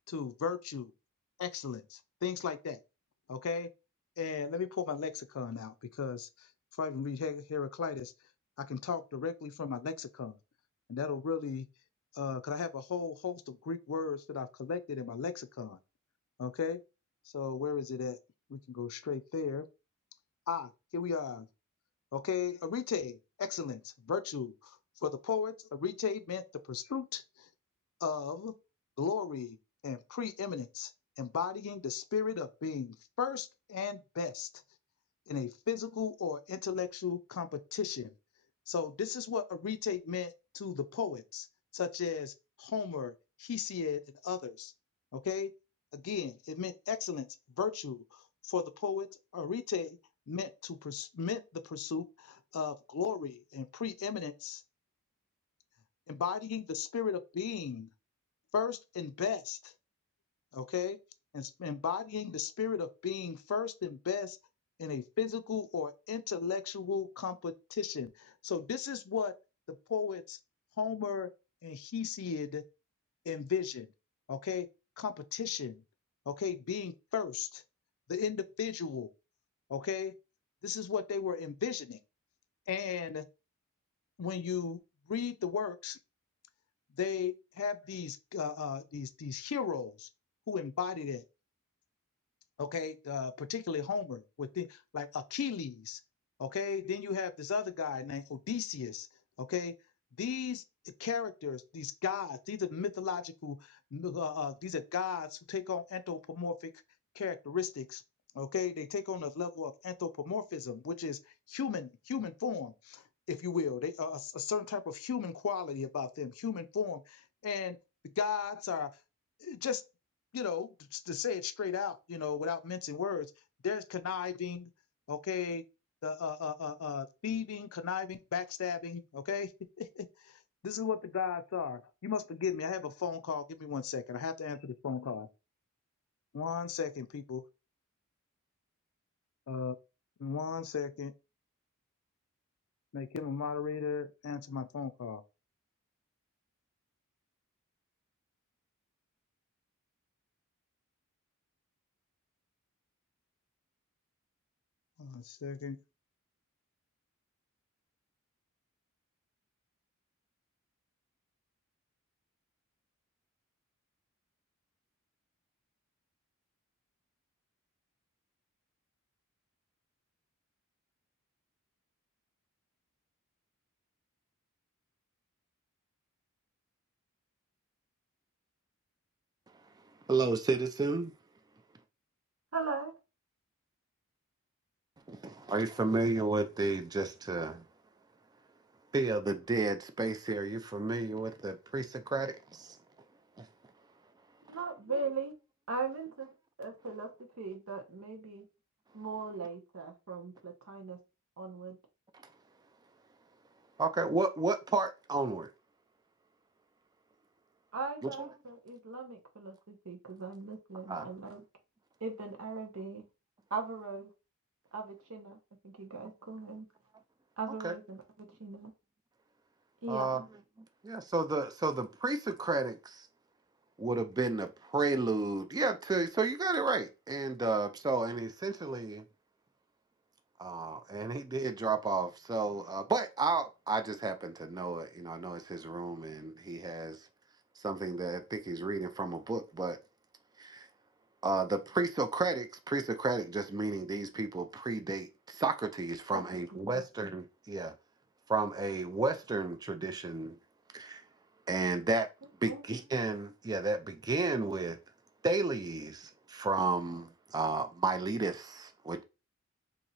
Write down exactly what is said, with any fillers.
to virtue, excellence, things like that. Okay? And let me pull my lexicon out, because before I even read Her- Heraclitus, I can talk directly from my lexicon. And that'll really, because I have a whole host of Greek words that I've collected in my lexicon. Okay? So where is it at? We can go straight there. Ah, here we are. Okay, arete, excellence, virtue. For the poets, arete meant the pursuit of glory and preeminence, embodying the spirit of being first and best in a physical or intellectual competition. So this is what arete meant to the poets, such as Homer, Hesiod, and others. Okay, again, it meant excellence, virtue. For the poets, arete meant to pers- meant the pursuit of glory and preeminence, embodying the spirit of being first and best. Okay, and s- embodying the spirit of being first and best in a physical or intellectual competition. So this is what the poets Homer and Hesiod envisioned. Okay, competition. Okay, being first, the individual. Okay, this is what they were envisioning. And when you read the works, they have these uh, uh, these these heroes who embodied it. Okay, uh, particularly Homer with the, like Achilles. Okay, then you have this other guy named Odysseus. Okay, these characters, these gods, these are mythological. Uh, uh, these are gods who take on anthropomorphic characteristics. Okay, they take on a level of anthropomorphism, which is human, human form, if you will. They uh, a, a certain type of human quality about them, human form, and the gods are just, you know, t- to say it straight out, you know, without mincing words, there's conniving, okay, the uh, uh, uh, uh, thieving, conniving, backstabbing, okay. This is what the gods are. You must forgive me. I have a phone call. Give me one second. I have to answer this phone call. One second, people. Uh, one second. Make him a moderator. Answer my phone call. One second. Hello, citizen. Hello. Are you familiar with the, just to fill the dead space here, are you familiar with the pre-Socratics? Not really. I'm into uh, philosophy, but maybe more later from Plotinus onward. Okay, what what part onward? I like the Islamic philosophy because I'm Muslim. I Ah, like Ibn Arabi, Averroes, Avicenna, I think you guys call him. okay. Averroes and Avicenna. Yeah. Uh, yeah. So the so the pre-Socratics would have been the prelude. Yeah. To so you got it right. And uh, so and essentially, uh, and he did drop off. So, uh, but I I just happen to know it. You know, I know it's his room, and he has something that I think he's reading from a book, but. Uh, the pre-Socratics, pre-Socratic just meaning these people predate Socrates from a Socrates. Western, yeah, from a Western tradition, and that Okay. began, yeah, that began with Thales from uh, Miletus, which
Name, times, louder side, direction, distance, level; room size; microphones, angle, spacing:
voice 1, 0.1-0.9 1.4-2.8 3.3-3.7 4.2-6.3 6.8-8.1 8.6-10.4 10.9-11.7 12.2-15.8 16.4-16.8 17.3-18.2 18.5-19.7 20.5-21.5 22.1-24.5 25.0-26.4 26.7-27.2 28.0-28.5 29.0-29.6 29.8-30.9 31.2-34.5 35.3-38.1 38.7-41.5 41.7-42.3 42.6-43.1 43.4-44.7 45.1-45.5 45.9-47.3 47.6-48.0 48.4-49.1 49.3-50.0 50.3-54.6 56.1-57.9 58.5-59.7 60.5-61.0 61.3-64.4 64.8-68.1 68.4-69.3 69.9-70.4 70.8-71.3 71.6-72.6 73.3-73.9 74.3-74.7 75.0-75.8 76.3-77.6 78.1-79.1 79.7-80.1 80.6-82.0 82.7-83.3 84.2-84.8 85.1-86.0 87.0-90.1 90.5-91.2 92.6-94.7 94.9-96.0 96.4-99.1 99.4-99.7 100.2-100.6 101.0-103.6 103.9-106.7 107.2-108.0 108.4-111.2 111.5-113.0 113.3-117.0 117.4-117.8 118.2-118.9 119.4-119.8 120.3-123.3 123.6-124.7 125.1-125.6 126.0-129.5 129.8-130.1 130.6-135.3 136.3-137.4 139.5-139.8 140.2-141.1 142.9-145.2 155.0-155.8, left 6 dB, 75° left, 0.4 m, -35 dB
voice 2, 180.1-181.1 185.1-187.6 188.9-192.8 193.4-193.5 203.8-205.5 208.0-208.3 210.9-211.1 217.6-217.7 219.9-220.2 220.8-223.1 223.8-229.0 230.4-237.0 237.6-239.8 240.4-240.7 241.2-247.7 248.3-250.4 250.7-251.0 251.5-252.1 252.4-254.8 255.2-259.0, right 3 dB, 20° right, 0.3 m, -32 dB
voice 3, 182.5-182.9 194.5-195.3 195.7-196.3 196.6-198.4 198.9-201.0 201.4-201.8 207.7-211.4 212.0-213.0 213.5-214.1 214.7-215.4 215.6-216.7 217.4-218.7 219.8-220.3 246.1-246.2 246.5-246.8 252.4-252.6, right 4 dB, 70° right, 0.9 m, -39 dB
2.9 x 2.7 x 4.0 m
head